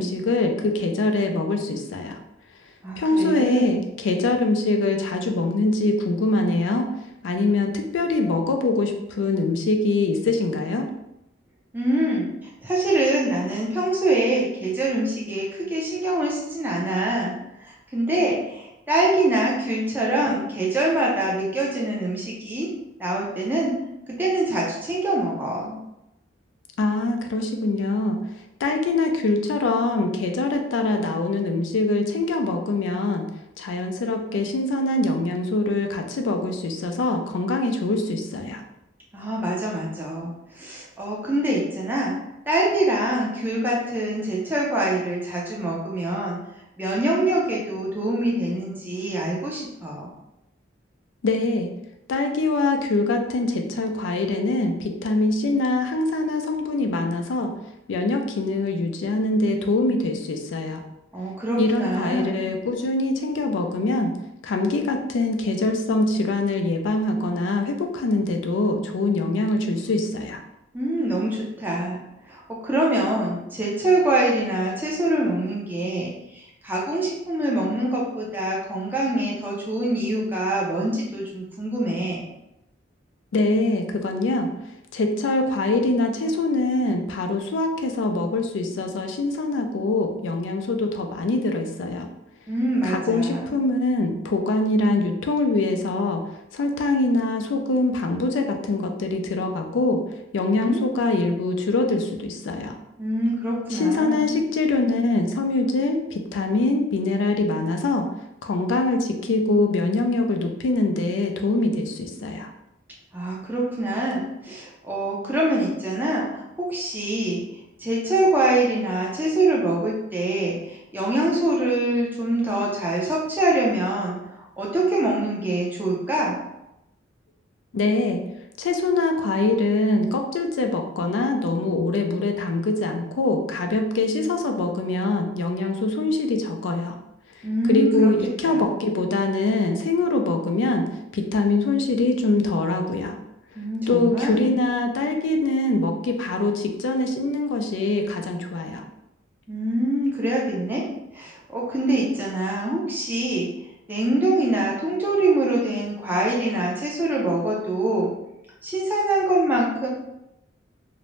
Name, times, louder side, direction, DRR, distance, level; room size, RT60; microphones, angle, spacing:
voice 1, 0.0-2.2 3.0-6.9 7.2-10.9 26.8-28.2 28.6-33.3 33.6-38.6 51.2-51.7 52.1-57.5 57.9-60.8 61.6-64.2 64.4-70.4 83.3-84.5 84.9-92.1 92.8-96.2 96.5-100.0 100.3-102.8 103.7-108.1 108.4-112.5 127.7-128.2 128.6-137.0 137.7-143.2 143.9-148.8, left 2 dB, 80° left, 5 dB, 0.4 m, -23 dB
voice 2, 2.8-3.8 11.7-17.3 17.6-22.7 23.0-23.7 24.2-25.8 39.1-42.1 42.5-46.4 46.8-50.1 61.1-62.5 70.7-72.0 72.3-82.2 92.5-93.6 100.4-100.8 103.0-104.4 113.1-117.4 117.8-126.4 137.4-138.1 138.4-138.6 143.6-144.5 149.5-150.8 151.1-153.5 153.9-158.1 158.6-159.9, right 1 dB, 10° right, -4 dB, 0.5 m, -24 dB
2.5 x 2.0 x 3.0 m, 0.87 s
head